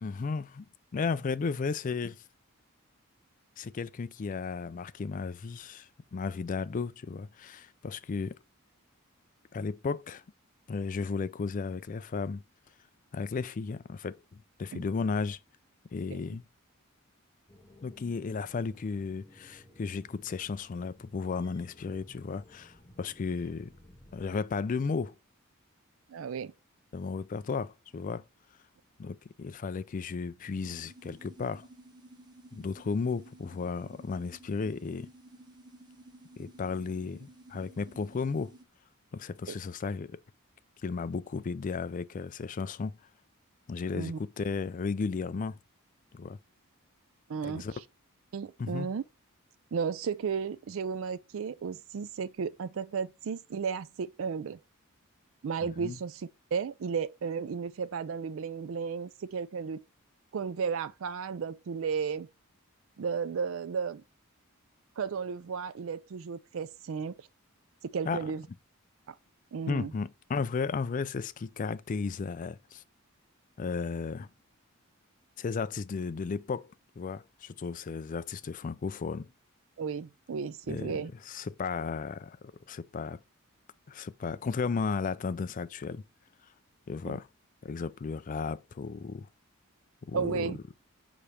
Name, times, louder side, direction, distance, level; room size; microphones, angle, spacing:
voice 1, 0.0-0.7 0.9-2.2 3.6-8.4 9.5-10.2 10.7-12.4 13.1-15.4 15.9-16.4 17.8-23.7 24.1-25.2 26.9-28.2 29.0-31.7 32.5-35.1 36.4-38.5 39.1-40.2 40.8-43.0 43.7-45.6 46.1-46.4 47.4-47.7 48.6-48.9 55.8-56.0 68.0-68.3 69.7-72.8 73.6-74.3 75.4-79.3 80.7-82.4 82.7-83.2 83.9-86.0 86.9-87.3 87.6-89.3 90.0-90.5, left 4 dB, 35° left, 0.3 m, -34 dB
sound 1, 17.5-24.3, left 1 dB, 15° left, 0.9 m, -57 dB
voice 2, 26.1-26.5 43.9-44.2 47.3-47.6 48.3-49.0 49.7-54.6 55.4-59.8 60.3-62.3 63.0-64.0 65.0-67.1 67.8-68.4 69.1-69.2 69.5-69.9 79.8-81.1 87.1-87.2 90.1-90.6, right 6 dB, 60° right, 0.4 m, -34 dB
sound 2, 30.6-38.6, right 2 dB, 20° right, 0.8 m, -54 dB
5.1 x 4.9 x 4.2 m
head